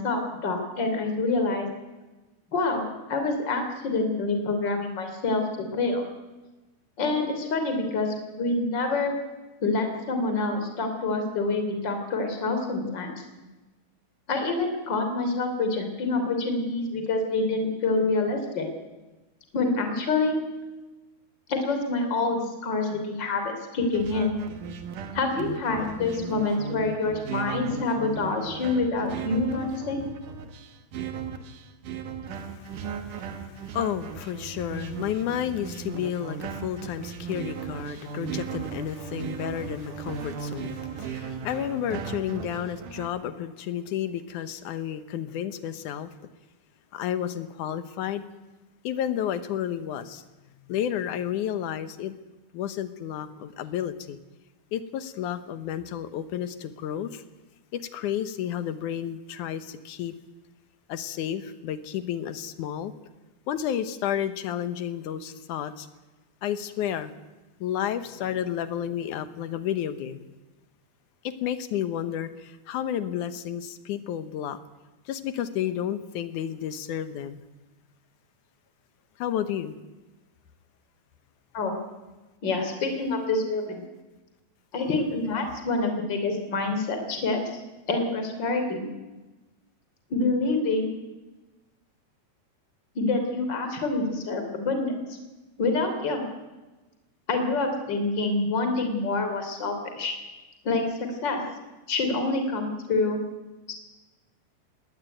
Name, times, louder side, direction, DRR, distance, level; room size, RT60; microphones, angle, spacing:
voice 1, 0.0-1.7 2.5-6.1 7.0-9.1 9.6-13.2 14.3-18.7 19.5-20.4 21.5-24.4 25.1-30.0 81.5-81.8 82.4-83.8 84.7-87.4 87.9-88.9 90.1-90.9 93.0-95.2 95.6-96.2 97.3-100.1 100.6-101.4 101.9-103.2 103.7-103.8, left 3 dB, 30° left, 6 dB, 3.5 m, -27 dB
sound 1, 23.8-43.1, right 7 dB, 60° right, 2.7 m, -36 dB
voice 2, 32.3-46.1 46.9-48.3 48.8-50.2 50.7-52.2 52.5-54.2 54.7-57.2 57.7-60.1 60.9-62.9 63.5-65.9 66.4-67.1 67.6-70.3 71.2-74.6 75.1-77.4 79.2-79.7, left 10 dB, 65° left, 11 dB, 2.1 m, -31 dB
20.5 x 18.5 x 9.2 m, 1.1 s
omnidirectional pair, 4.5 m